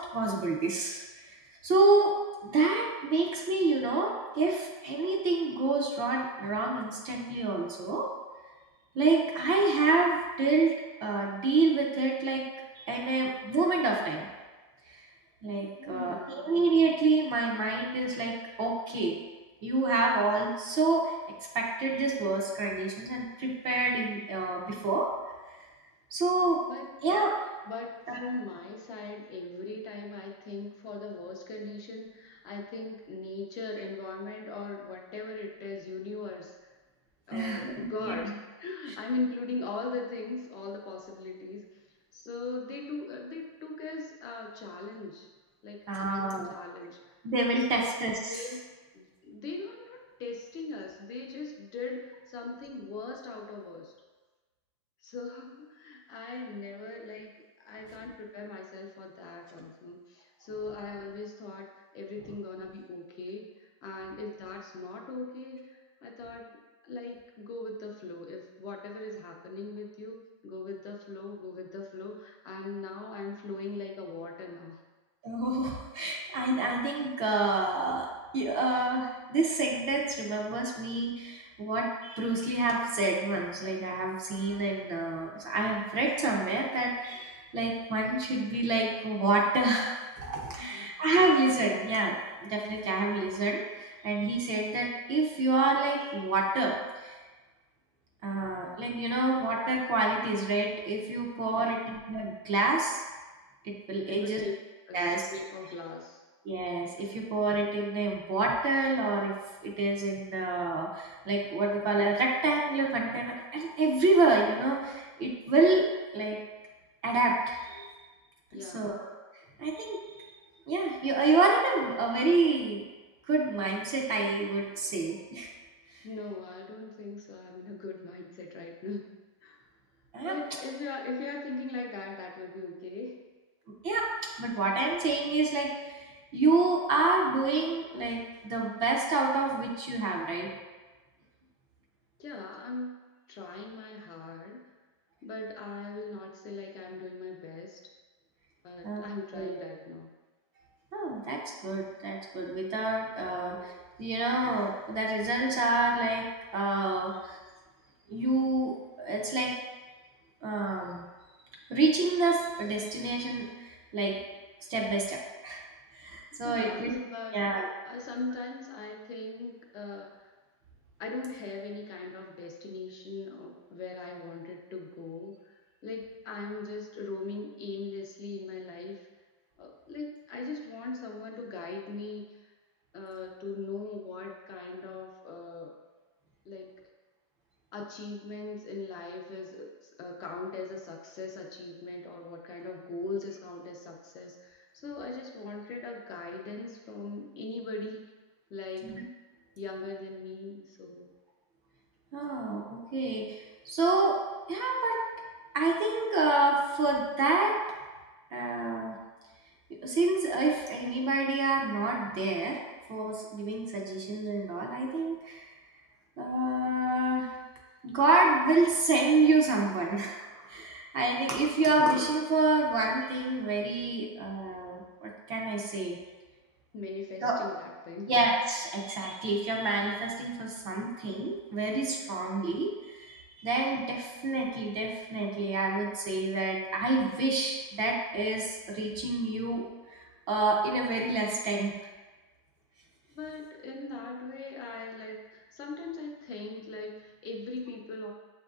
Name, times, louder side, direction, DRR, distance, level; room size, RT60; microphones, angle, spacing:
voice 1, 0.1-1.4 1.6-2.1 2.4-8.1 8.9-12.5 12.8-14.3 14.9-15.0 15.4-19.2 19.6-21.1 21.5-25.1 26.1-26.6 27.0-27.3 28.1-28.2 37.3-38.2 45.9-46.5 47.2-48.4 75.2-78.1 78.3-92.1 92.4-96.8 97.0-97.2 98.2-103.0 103.6-104.4 104.9-105.2 106.5-109.3 109.6-115.9 116.1-116.4 117.0-118.0 118.6-119.1 119.6-120.3 120.7-122.8 123.3-125.5 125.9-126.0 130.1-130.3 133.8-134.1 134.4-140.5 148.8-149.0 149.3-149.7 150.9-153.7 154.0-156.3 156.5-157.4 158.1-159.5 160.4-161.1 161.7-164.2 164.7-165.7 165.9-167.0 167.3-167.7 198.8-199.0 202.1-204.2 204.5-205.0 205.5-207.6 208.3-209.0 209.8-212.6 212.9-215.5 216.2-217.3 217.8-226.0 227.2-227.4 228.1-239.6 239.9-240.0 240.3-241.7, right 3 dB, 25° right, 0 dB, 0.5 m, -28 dB
voice 2, 15.7-16.5 26.7-26.9 27.7-36.6 37.3-41.8 42.1-45.3 45.6-47.2 47.7-47.9 48.3-48.6 48.9-53.9 55.0-57.3 57.6-66.5 66.8-74.8 90.5-90.9 101.5-101.8 104.1-104.5 104.9-106.2 118.5-119.0 126.0-129.1 129.4-129.6 130.2-133.2 142.2-144.6 145.2-147.8 148.6-150.1 166.4-167.4 167.8-170.3 171.0-179.0 179.6-182.3 182.9-185.7 186.4-186.9 187.7-198.0 198.5-198.9 199.6-201.1 226.7-228.1 243.1-248.1, left 3 dB, 25° left, 1 dB, 0.5 m, -40 dB
6.9 x 2.6 x 2.3 m, 1.3 s
supercardioid pair, 155°, 16 cm